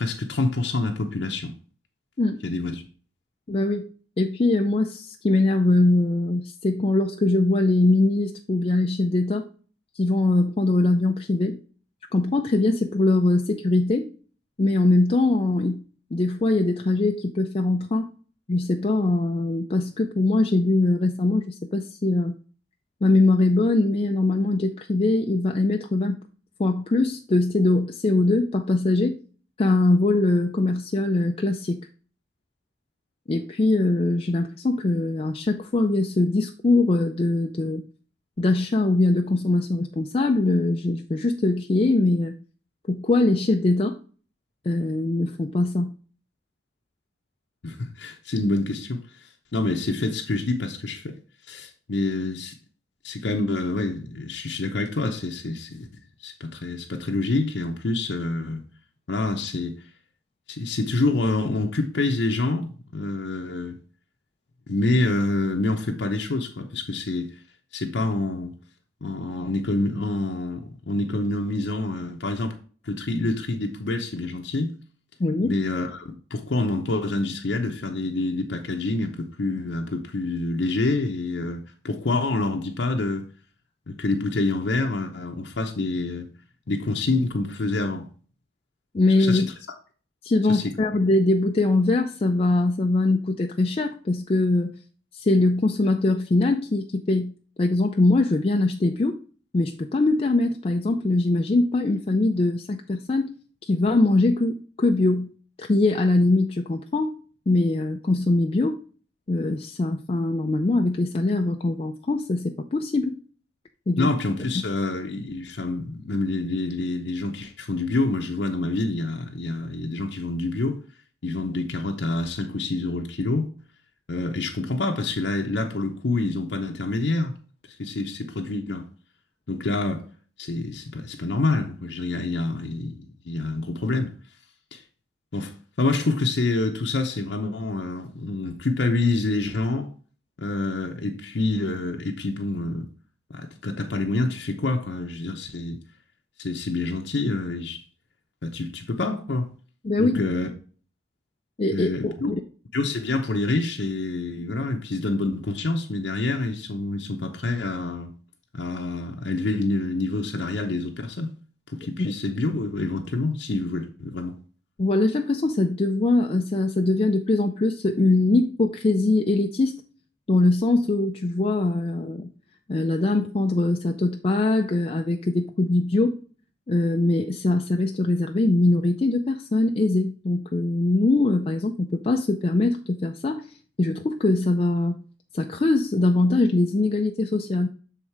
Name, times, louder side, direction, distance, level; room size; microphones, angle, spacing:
voice 1, 0.0-1.5 2.4-2.8 47.6-51.2 51.5-52.6 53.0-55.9 56.2-58.7 59.1-59.9 60.5-63.8 64.7-67.3 67.7-68.5 69.0-72.5 72.8-74.7 75.4-83.3 83.9-86.3 86.7-88.1 89.2-89.5 90.5-90.7 114.0-120.8 121.2-123.5 124.1-127.3 127.8-128.9 129.5-130.0 130.4-134.1 134.7-134.8 135.3-139.9 140.4-142.9 143.3-145.8 146.4-147.8 148.4-149.5 150.0-150.5 151.7-152.3 152.7-158.1 158.5-161.3 161.7-164.3, left 2 dB, 70° left, 0.7 m, -27 dB
voice 2, 3.5-3.9 4.2-9.5 10.0-11.6 12.1-14.1 14.6-15.8 16.1-18.1 18.5-22.4 23.0-26.2 26.6-29.2 29.6-31.9 33.3-37.8 38.4-42.4 42.9-44.0 44.7-45.9 75.2-75.5 88.9-89.5 90.2-94.7 95.1-97.3 97.6-99.2 99.5-103.3 103.6-105.3 105.6-107.1 107.5-108.8 109.3-113.2 113.9-114.1 149.8-150.2 151.6-152.4 162.0-162.1 164.8-169.8 170.3-172.3 172.7-176.2 176.7-183.5 183.8-185.0 185.3-187.7, left 2 dB, 30° left, 0.4 m, -22 dB
7.2 x 3.6 x 4.6 m
head